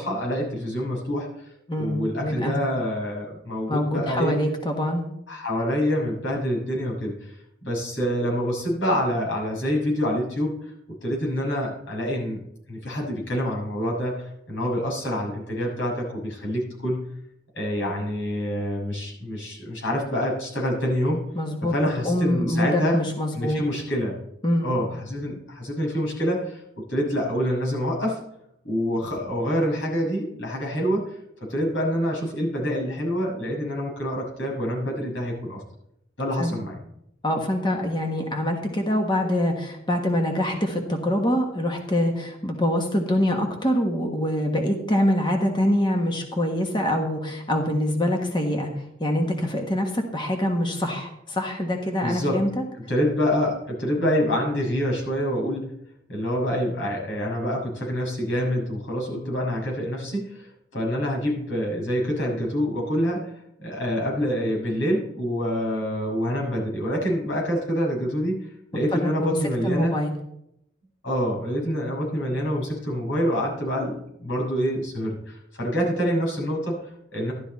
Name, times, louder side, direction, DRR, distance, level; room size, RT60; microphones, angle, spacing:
voice 1, 0.0-1.5 1.7-4.4 5.3-7.4 7.6-12.4 12.7-17.1 17.5-21.2 21.6-23.0 23.3-24.1 24.6-28.2 28.6-35.6 36.2-36.8 52.0-52.4 52.8-55.7 56.1-63.3 63.6-70.0 71.0-77.3, equal, 75° left, -2 dB, 6.4 m, -26 dB
voice 2, 1.7-2.5 3.7-5.0 21.3-21.7 22.0-23.6 24.4-24.7 36.4-36.5 37.2-48.7 49.0-52.6 54.0-54.1 68.9-69.4 69.6-70.1, left 1 dB, 25° left, 2 dB, 1.4 m, -24 dB
13.5 x 12.0 x 4.2 m, 0.78 s
head